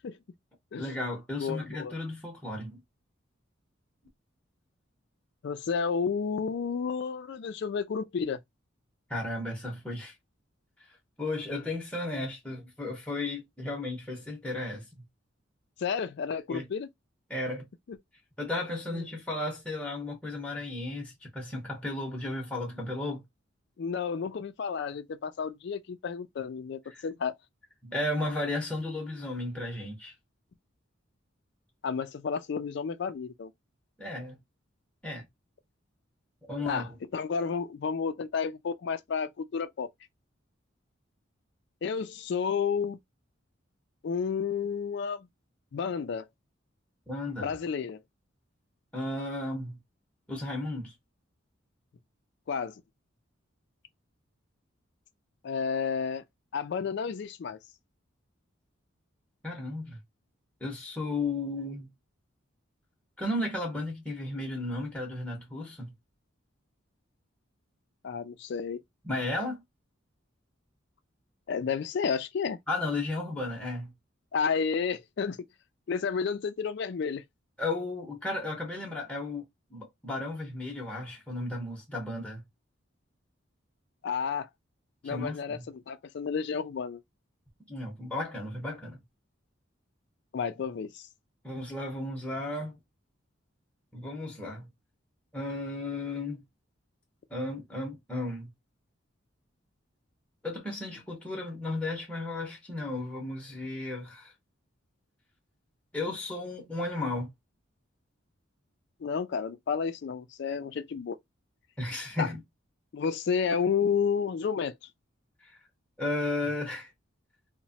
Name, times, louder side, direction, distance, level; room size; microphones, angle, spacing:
voice 1, 0.8-2.8 9.1-10.1 11.2-15.0 16.5-16.7 17.3-17.6 18.4-23.2 26.9-27.1 27.8-30.1 34.0-34.4 35.0-35.2 36.5-37.0 47.1-47.5 48.9-49.8 50.3-50.9 59.4-60.0 60.6-61.9 63.2-65.9 69.0-69.6 72.7-73.9 77.6-82.4 85.0-85.7 87.7-89.0 91.4-92.8 93.9-94.7 95.3-96.4 97.3-98.5 100.4-104.3 105.9-107.3 111.8-112.4 115.4-115.6 116.0-116.9, left 2 dB, 5° left, 0.7 m, -34 dB
voice 2, 1.4-1.9 5.4-8.4 15.8-16.9 17.9-18.0 18.9-19.0 23.8-27.3 31.8-33.5 36.7-39.9 41.8-43.0 44.0-45.3 45.7-46.3 47.4-48.0 52.5-52.7 55.4-56.2 56.5-57.6 68.0-68.8 71.5-72.6 74.3-75.4 75.9-77.2 84.0-84.5 85.0-87.0 90.3-91.1 109.0-111.2 112.2-112.3 112.9-114.7, left 6 dB, 55° left, 0.3 m, -31 dB
2.9 x 2.1 x 2.7 m
head